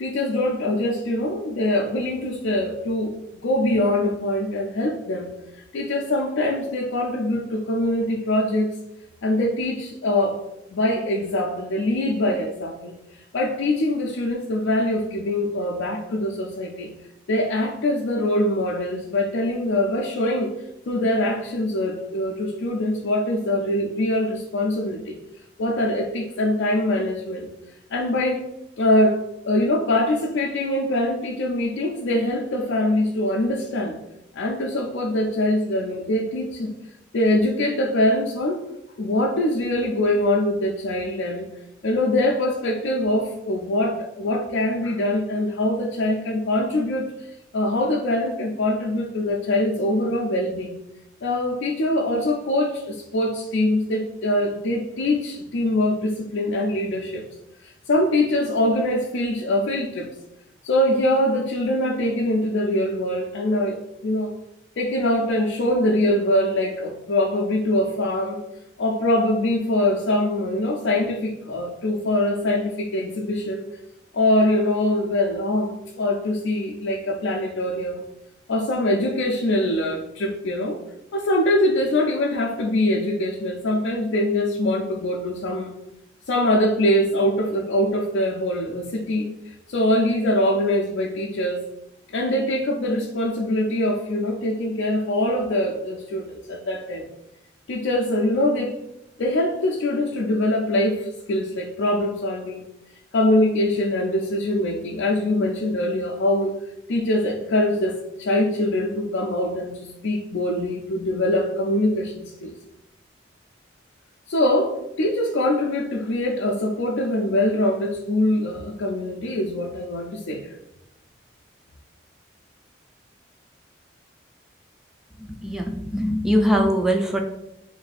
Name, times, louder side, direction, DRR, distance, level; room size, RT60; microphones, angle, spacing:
voice 1, 0.0-5.3 5.7-8.7 9.2-10.4 10.7-16.9 17.3-20.5 20.9-25.2 25.6-27.5 27.9-28.4 28.8-29.2 29.4-34.0 34.3-36.7 37.1-38.6 39.0-41.4 41.8-47.3 47.5-50.8 51.2-57.2 57.6-60.1 60.6-64.3 64.8-68.4 68.8-73.7 74.1-78.1 78.5-80.8 81.1-85.7 86.3-91.6 92.1-97.1 97.7-98.7 99.2-102.6 103.1-106.5 106.9-112.5 114.3-120.5, left 1 dB, 75° left, -1 dB, 0.4 m, -23 dB
voice 2, 125.2-127.2, equal, 5° right, 2 dB, 0.3 m, -22 dB
3.2 x 2.6 x 4.0 m, 0.87 s
head